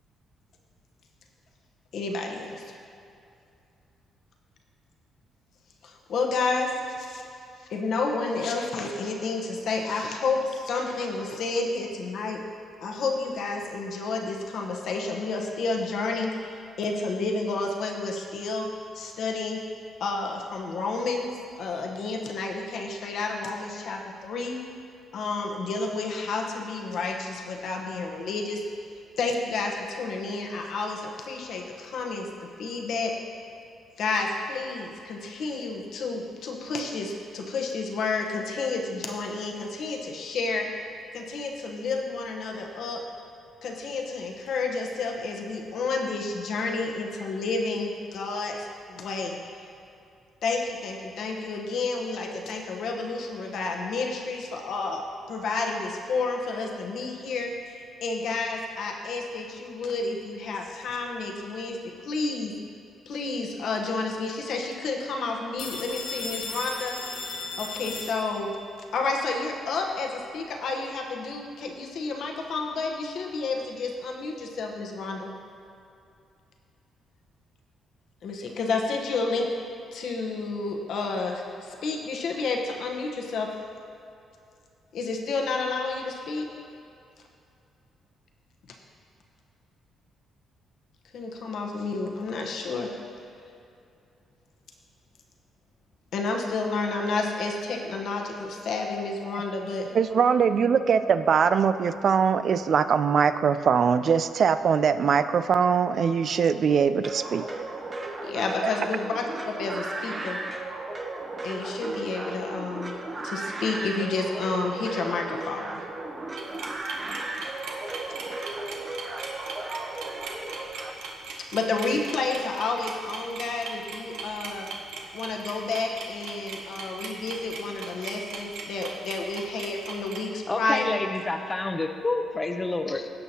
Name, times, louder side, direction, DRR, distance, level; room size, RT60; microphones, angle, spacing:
voice 1, 1.9-2.8 5.8-7.3 7.7-12.4 12.8-18.7 18.9-19.6 20.0-24.6 25.1-28.6 29.2-32.3 32.6-33.1 34.0-40.7 41.1-43.0 43.6-49.4 50.4-62.5 63.1-67.0 67.6-68.5 68.9-75.3 78.2-79.5 79.9-83.5 84.9-86.5 91.1-92.9 96.1-99.9 108.2-110.4 111.4-112.9 113.2-115.8 121.3-124.7 125.1-130.9, left 3 dB, 70° left, 1 dB, 1.0 m, -30 dB
Telephone, 65.6-68.6, left 3 dB, 85° left, 1.7 m, -36 dB
voice 2, 99.9-107.4, right 6 dB, 55° right, 12 dB, 0.3 m, -22 dB
sound 1, 107.0-120.9, right 2 dB, 30° right, 0.9 m, -35 dB
sound 2, 116.4-130.2, right 4 dB, 90° right, 0.9 m, -38 dB
voice 3, 130.5-133.1, left 2 dB, 25° left, 6 dB, 0.6 m, -28 dB
16.5 x 5.7 x 2.8 m, 2.5 s
cardioid pair, 90°, 0 cm